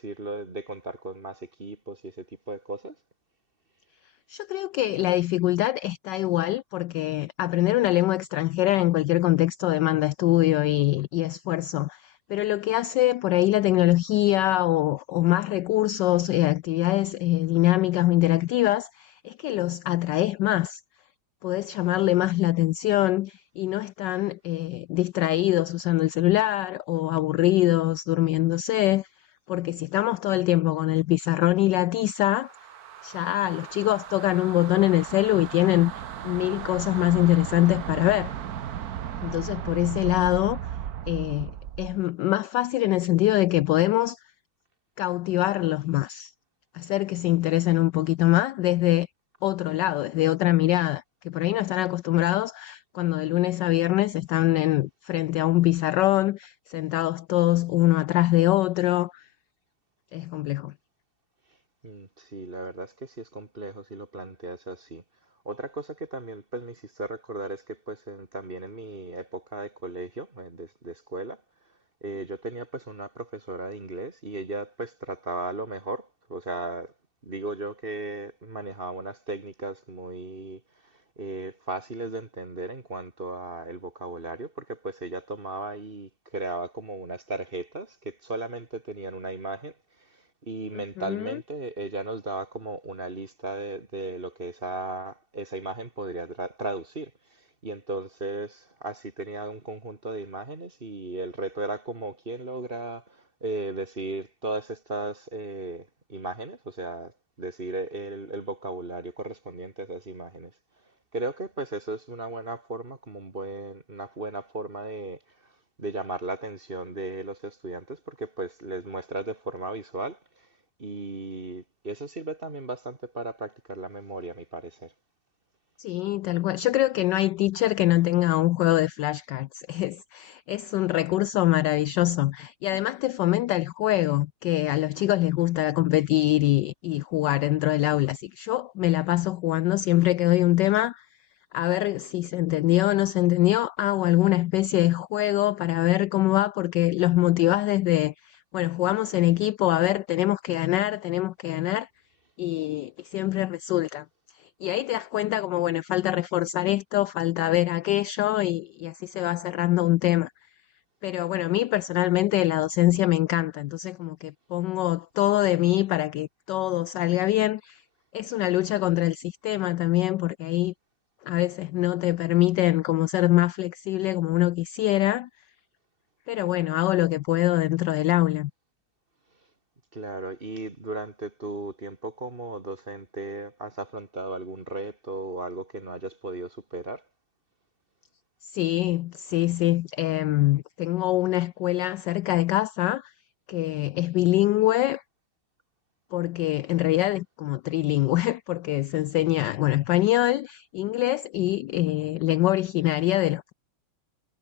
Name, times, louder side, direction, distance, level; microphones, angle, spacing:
voice 1, 0.0-3.0 61.8-65.0 65.4-71.4 72.0-76.9 77.2-110.5 111.1-115.2 115.8-120.5 120.8-124.9 179.9-187.0, right 2 dB, 25° right, 2.4 m, -36 dB
voice 2, 4.3-20.8 21.4-29.1 29.5-32.5 33.0-38.3 39.2-40.6 41.1-41.5 41.8-44.2 45.0-46.3 46.7-49.1 49.4-59.3 60.1-60.7 90.7-91.4 125.8-141.1 141.5-151.9 152.4-154.0 154.3-160.3 161.0-167.8 168.1-170.7 171.3-175.3 176.3-178.5 188.5-193.1 193.5-195.0 196.1-203.5, left 15 dB, 75° left, 1.0 m, -24 dB
sound 1, 32.3-42.0, right 10 dB, 55° right, 1.2 m, -36 dB
omnidirectional pair, 2.4 m